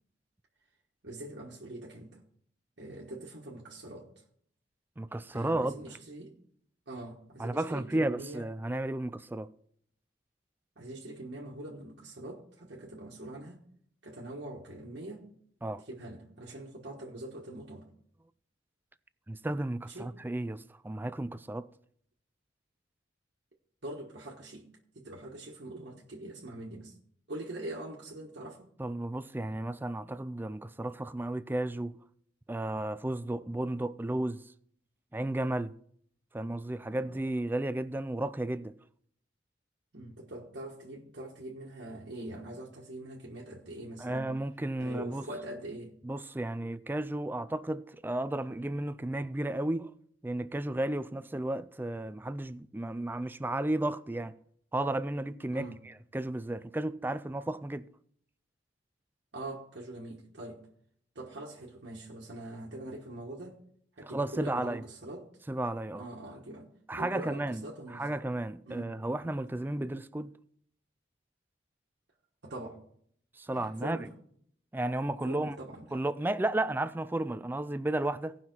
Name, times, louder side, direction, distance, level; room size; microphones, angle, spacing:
voice 1, 1.0-2.2 2.8-4.1 5.3-6.3 6.9-8.4 10.8-13.6 14.0-15.3 15.8-17.9 19.9-20.1 23.8-24.7 24.9-26.9 27.3-28.7 36.9-37.1 39.9-44.3 44.8-45.9 55.5-55.8 59.3-60.7 61.1-63.6 64.0-65.3 65.9-66.7 67.0-68.1 68.7-68.9 72.4-72.8 73.5-74.1 75.3-75.9, right 1 dB, 65° right, 1.4 m, -43 dB
voice 2, 5.0-5.7 7.4-9.5 15.6-15.8 19.3-21.7 28.8-32.0 32.5-34.4 35.1-35.7 36.3-38.7 44.0-45.2 46.0-49.9 50.2-54.3 54.7-55.7 56.1-57.9 64.1-64.8 65.5-66.0 66.9-67.6 67.9-70.3 73.4-74.0 74.7-75.6 75.9-78.4, right 1 dB, 10° right, 0.4 m, -33 dB
17.0 x 5.8 x 4.5 m
head